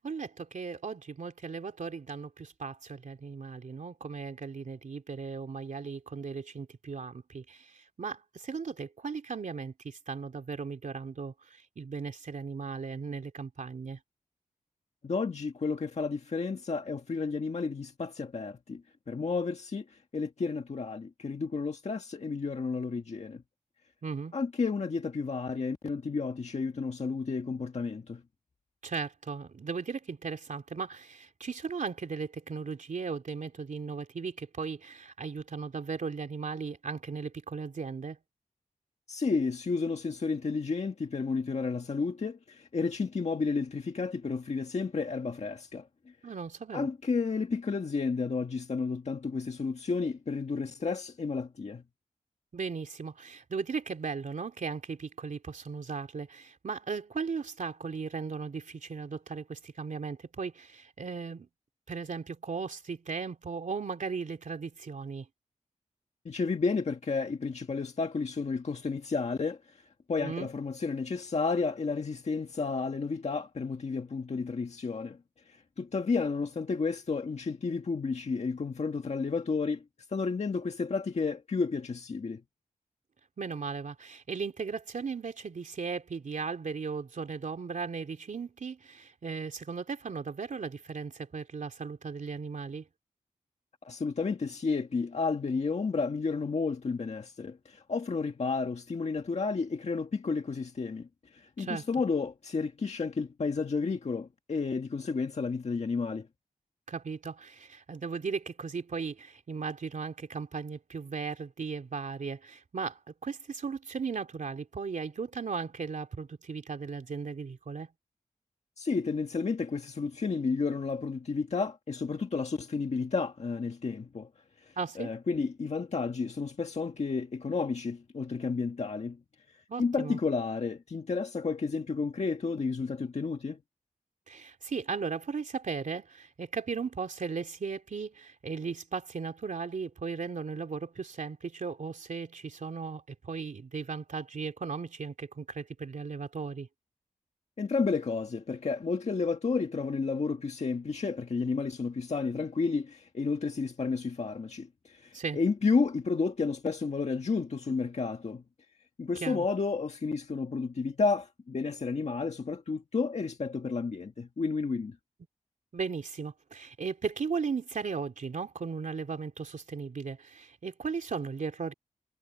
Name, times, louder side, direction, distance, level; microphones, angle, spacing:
voice 1, 0.0-14.0 24.0-24.4 28.8-38.2 46.2-46.9 52.5-61.5 61.9-65.3 70.2-70.5 83.4-92.8 101.6-101.9 106.9-117.9 124.8-125.1 129.7-130.2 134.3-146.7 155.1-155.4 159.1-159.4 165.7-171.7, right 5 dB, 65° right, 3.1 m, -37 dB
voice 2, 15.0-18.8 19.1-23.4 24.3-28.2 39.1-45.9 46.7-51.8 66.3-75.2 75.5-79.8 80.1-82.4 93.8-106.3 118.8-124.3 124.6-129.2 129.5-133.6 147.6-158.4 159.0-165.0, left 4 dB, 55° left, 1.8 m, -31 dB
wide cardioid pair, 110°, 14 cm